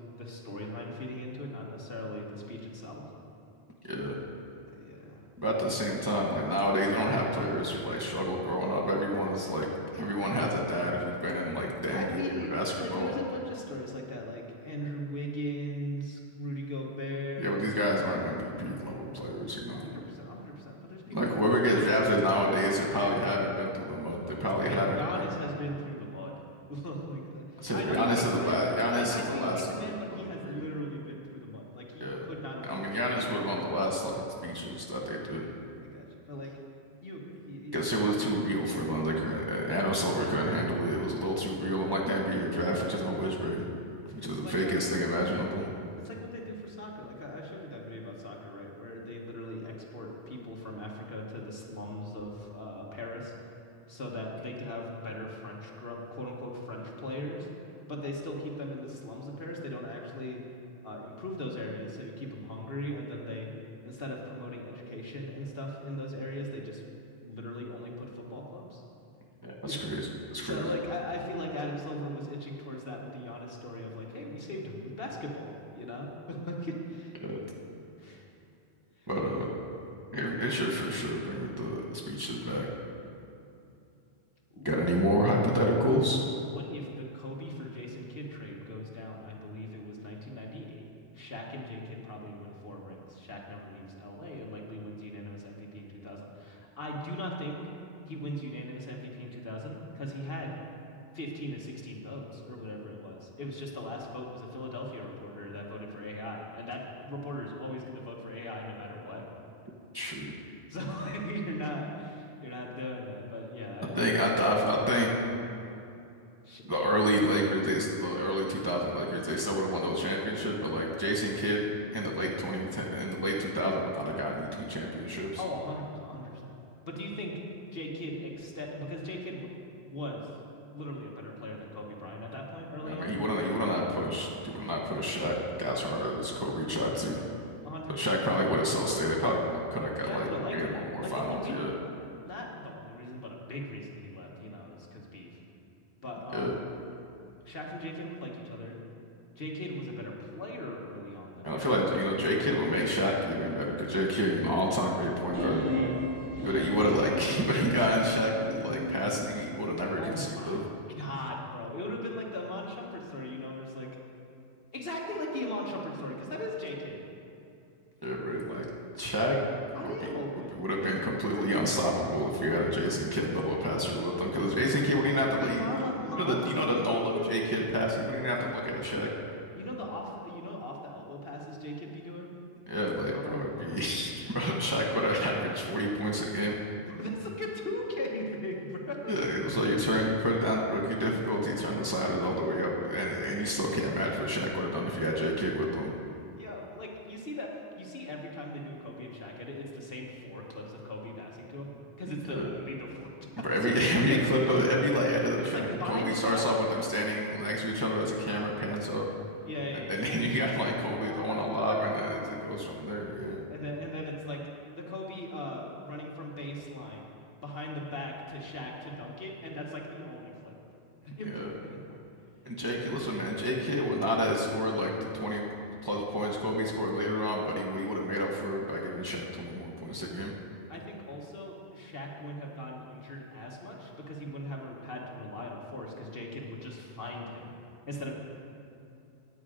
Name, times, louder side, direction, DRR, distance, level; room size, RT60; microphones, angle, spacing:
voice 1, 0.2-3.1 4.8-5.2 11.9-17.7 19.7-21.3 21.7-22.3 24.6-26.4 26.7-28.6 28.9-33.8 35.8-36.5 37.0-37.8 44.0-45.0 46.0-53.3 53.9-57.5 57.9-60.4 60.8-63.5 63.8-66.8 67.2-68.8 69.6-69.8 70.4-77.2 78.0-78.3 79.0-79.1 80.4-80.5 84.5-84.7 86.5-97.6 98.1-100.6 101.1-109.2 110.7-114.1 116.4-116.6 125.4-126.5 126.9-127.3 127.7-129.5 129.8-130.3 130.7-133.2 137.6-138.1 140.0-141.9 142.2-145.3 146.0-146.6 147.4-148.8 149.4-151.8 160.0-160.6 161.0-163.9 164.7-167.0 169.7-170.5 170.8-170.9 171.4-171.5 172.5-173.1 174.3-174.6 175.3-177.2 179.5-182.3 183.1-183.9 184.2-184.7 186.8-189.1 196.3-201.7 202.0-203.1 203.4-203.7 204.0-204.6 205.5-206.4 209.4-210.1 211.0-212.6 213.5-214.4 214.7-217.0 217.4-220.5 221.0-222.0 230.7-237.5 237.9-238.1, left 1 dB, 55° left, -1 dB, 1.4 m, -39 dB
voice 2, 3.8-4.2 5.4-13.1 17.4-19.9 21.1-25.2 27.6-29.8 30.1-30.6 32.0-32.3 32.7-35.5 37.7-43.6 44.2-45.7 69.4-70.8 77.2-77.4 79.1-79.5 80.1-82.7 84.6-86.2 109.9-110.3 113.9-115.1 116.7-121.6 121.9-125.4 132.8-137.2 137.9-141.7 146.3-146.6 151.4-155.6 156.4-160.6 168.0-168.6 169.0-169.4 169.8-170.1 170.4-175.6 176.2-179.1 182.7-186.6 189.1-195.9 202.3-202.5 203.4-209.1 209.7-213.4 221.3-221.5 222.5-225.4 225.8-230.3, equal, 20° right, -3 dB, 0.9 m, -29 dB
sound 1, 155.3-159.1, equal, 50° right, 1.4 m, -33 dB
9.9 x 8.7 x 4.9 m, 2.6 s
omnidirectional pair, 1.2 m